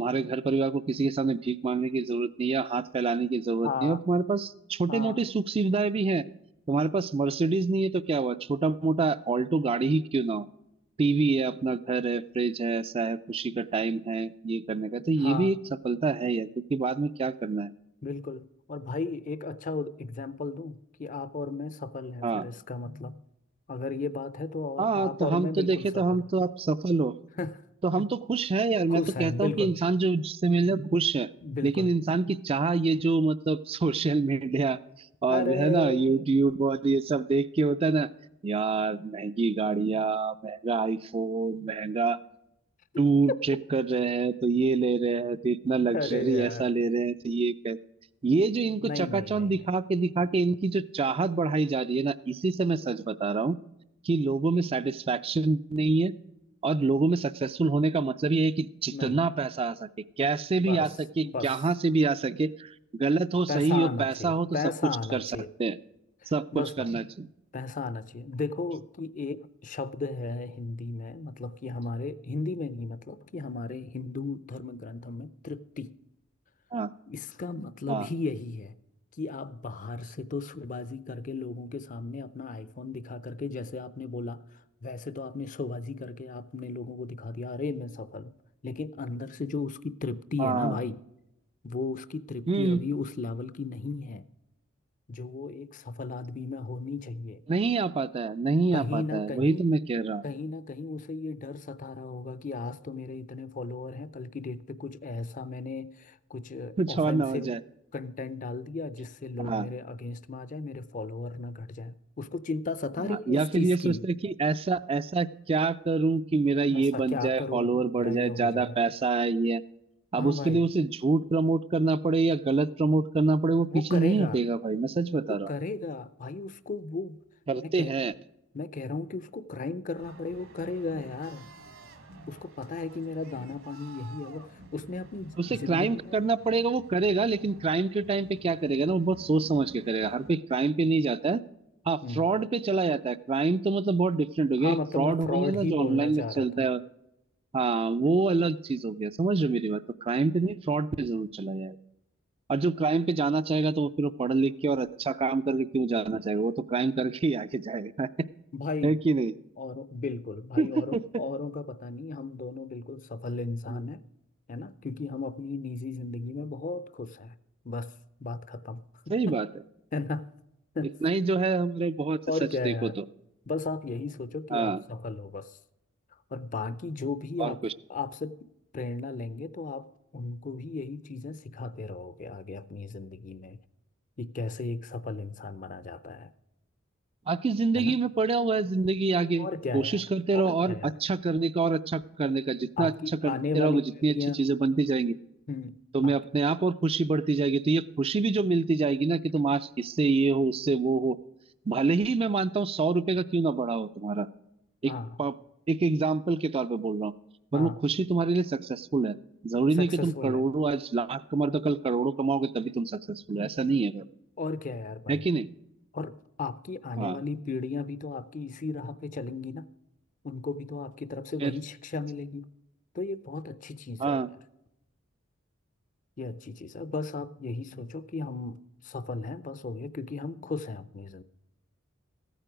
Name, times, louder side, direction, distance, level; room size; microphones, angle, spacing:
voice 1, 0.0-6.2 6.7-10.5 11.0-15.6 15.8-17.7 22.2-22.5 24.8-27.2 27.8-31.3 31.6-34.8 35.2-38.1 38.4-42.2 43.0-47.8 48.2-53.6 54.0-56.1 56.6-59.9 60.2-60.9 61.2-64.5 65.1-65.2 65.6-65.8 66.3-67.3 76.7-76.9 77.9-78.1 90.4-90.8 92.5-92.8 97.5-100.2 106.8-107.6 109.4-109.7 113.0-119.6 120.1-125.5 127.5-128.1 135.4-141.4 141.9-146.8 147.5-151.8 152.5-158.3 158.8-159.3 160.6-161.0 163.7-163.8 169.1-169.5 171.0-172.2 172.6-172.9 174.5-174.8 177.4-177.7 187.3-189.5 189.7-192.9 193.2-195.1 195.9-201.2 201.7-204.3 204.8-204.9 205.2-205.3 205.7-207.1 207.5-209.2 209.4-214.0 215.1-215.5 217.0-217.2 221.4-221.5 224.0-224.3, right 4 dB, 30° right, 0.3 m, -26 dB
voice 2, 3.6-4.0 4.9-5.2 15.2-15.6 18.0-23.2 23.7-26.2 27.4-27.6 28.0-28.1 28.9-29.7 31.4-31.9 35.3-36.2 43.3-43.4 45.9-46.7 48.8-49.6 58.9-59.2 60.6-60.9 61.2-61.6 63.5-65.5 66.2-66.9 67.5-75.9 77.1-78.7 79.2-88.3 88.6-91.0 91.6-94.2 95.1-97.4 98.7-99.7 100.2-107.5 107.9-114.0 116.7-118.8 120.2-120.6 123.7-124.4 125.3-127.2 127.6-127.9 128.5-131.5 132.3-136.2 142.0-142.2 144.6-146.7 153.0-153.1 158.5-159.0 159.6-164.0 164.5-167.3 167.6-167.9 168.2-169.4 169.9-170.3 170.7-170.9 172.3-173.0 173.5-175.6 176.3-177.6 177.9-178.3 178.7-179.9 180.1-183.6 184.2-186.3 187.7-187.9 189.4-190.0 190.3-190.9 192.8-194.4 195.5-196.1 204.9-205.2 207.5-207.8 209.7-210.5 214.4-215.2 215.9-219.7 220.2-222.5 222.9-224.2 226.2-228.6 228.8-231.2, left 3 dB, 40° left, 0.5 m, -35 dB
sound 1, 129.9-140.3, right 2 dB, 70° right, 1.6 m, -50 dB
15.0 x 9.1 x 5.0 m
head